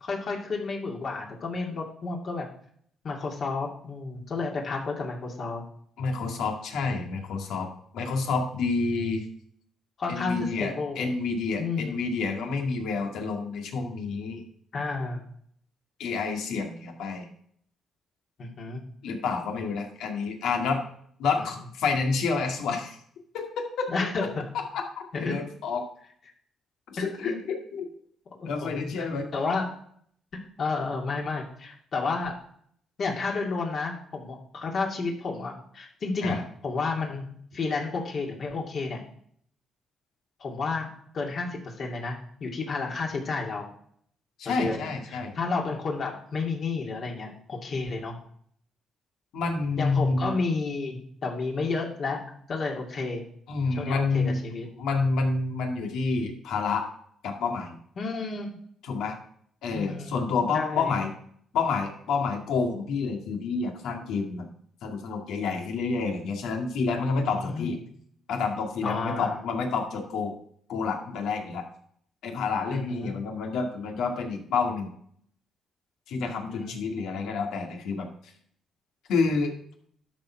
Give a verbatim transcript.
ค่อยๆขึ้นไม่หวือหวาแต่ก็ไม่ลดหวบก็แบบ Microsoft อืมก็เลยเอาไปพักไว้กับ Microsoft Microsoft ใช่ Microsoft Microsoft ดี ค่อนข้างจะ Nvidia stable Nvidia อืม Nvidia ก็ไม่มีแววจะลงในช่วงนี้ อ่า เอ ไอ เสี่ยงเหนือไปอือฮึหรือเปล่าก็ไม่รู้นะอันนี้อ่า not not อือฮึ financial as well โดนฟ้องโอ้แล้ว โห financial ไหมแต่ว่า เออเออไม่ไม่แต่ว่าเนี่ยถ้าโดยรวมนะผมถ้าชีวิตผมอ่ะจริงๆอ่ะผอ่ามว่ามันฟรีแลนซ์โอเคหรือไม่โอเคเนี่ยผมว่าเกินห้าสิบเปอร์เซ็นต์เลยนะอยู่ที่ภาระค่าใช้จ่ายเราต่อใช่เดือนเนี่ยใช่ใช่ถ้าเราเป็นคนแบบไม่มีหนี้หรืออะไรเงี้ยโอเคเลยเนาะมันอย่างผมก็มีแต่มีไม่เยอะและก็เลยโอเคอืมมันช่วงนี้โอเคกับชีวิตมันมันมันอยู่ที่ภาระกับเป้าหมาย อืมถูกไหมเอออืมส่วนตัวเป้าใช่เป้าหมายเป้าหมายเป้าหมายโกของพี่เลยคือพี่อยากสร้างเกมแบบสนุกสนุกใหญ่ๆให้เรื่อยๆอย่างเงี้ยฉะนั้นฟรีแลนซ์มันก็ไม่ตอบโจทย์พี่อืมเอาตามตรงฟรีอ่แลนซ์มันไม่ตอบามันไม่ตอบโจทย์โกโกหลักแต่แรกอยู่แล้วไอ้ภาระอืเรื่องนี้เนี่ยมันก็มมันก็มันก็เป็นอีกเป้าหนึ่งที่จะอืทำจุนชีวิตหรือมอะไรก็แล้วแต่แต่คือแบบคือ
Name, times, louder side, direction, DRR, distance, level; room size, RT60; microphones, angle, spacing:
voice 1, 0.0-2.5 3.0-5.6 10.0-11.1 11.6-11.9 14.7-15.2 18.4-18.8 23.9-24.4 25.1-25.4 27.0-27.4 28.4-29.1 29.3-29.7 30.3-32.4 33.0-37.2 37.5-39.0 40.4-40.9 41.1-43.7 44.4-48.1 49.8-52.2 52.5-53.2 53.8-54.7 58.0-58.6 59.7-60.2 60.5-60.9 67.3-67.7 68.8-69.4 72.7-73.1 76.2-76.8, left 4 dB, 55° left, -1 dB, 2.6 m, -31 dB
voice 2, 6.0-9.3 10.1-14.4 16.0-17.3 19.0-20.8 21.2-23.0 23.3-23.9 24.2-24.3 24.7-25.9 26.9-27.9 28.4-29.3 36.2-36.4 44.4-45.4 49.3-50.3 53.5-54.4 54.8-56.9 57.2-57.8 58.8-59.2 59.6-61.1 61.5-64.5 64.8-67.8 68.3-70.3 70.7-71.6 72.2-74.9 76.1-78.1 79.1-79.5, left 4 dB, 85° left, 2 dB, 2.2 m, -29 dB
12.0 x 4.8 x 5.8 m, 0.63 s
cardioid pair, 85°, 0 cm